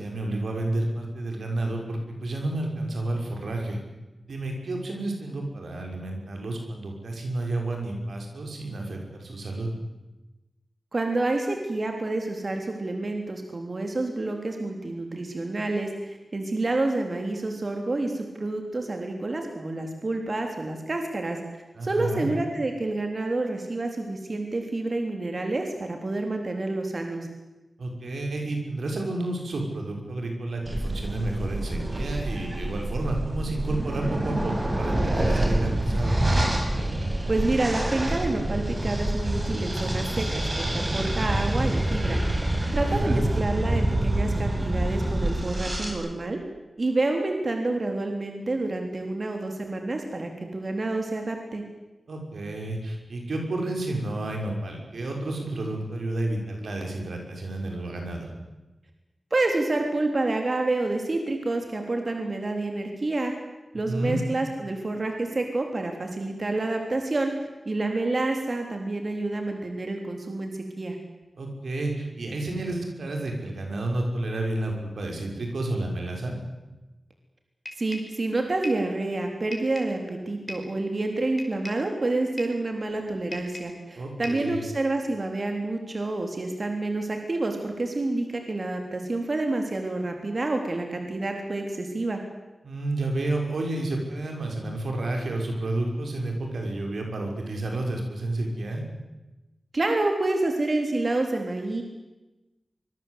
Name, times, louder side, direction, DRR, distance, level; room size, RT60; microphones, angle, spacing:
voice 1, 0.0-3.8 4.3-9.7 21.7-22.3 27.8-36.1 42.8-43.2 52.1-58.3 63.9-64.2 71.4-76.4 84.0-84.5 92.6-98.8, right 2 dB, 85° right, 2 dB, 6.2 m, -30 dB
voice 2, 10.9-21.4 21.8-27.3 37.3-42.2 42.7-46.4 46.8-51.6 59.3-63.3 63.7-67.3 67.7-71.0 77.8-92.2 99.7-101.8, right 2 dB, 50° right, 3 dB, 3.8 m, -28 dB
sound 1, 30.7-45.9, right 1 dB, 30° right, 7.3 m, -27 dB
sound 2, 77.7-78.2 78.6-78.9 79.5-80.0 80.5-80.8 81.4-81.9 82.4-82.7 83.3-83.8 84.2-84.5, left 2 dB, 30° left, 5.5 m, -39 dB
25.0 x 22.5 x 8.4 m, 1.1 s
wide cardioid pair, 75°, 0 cm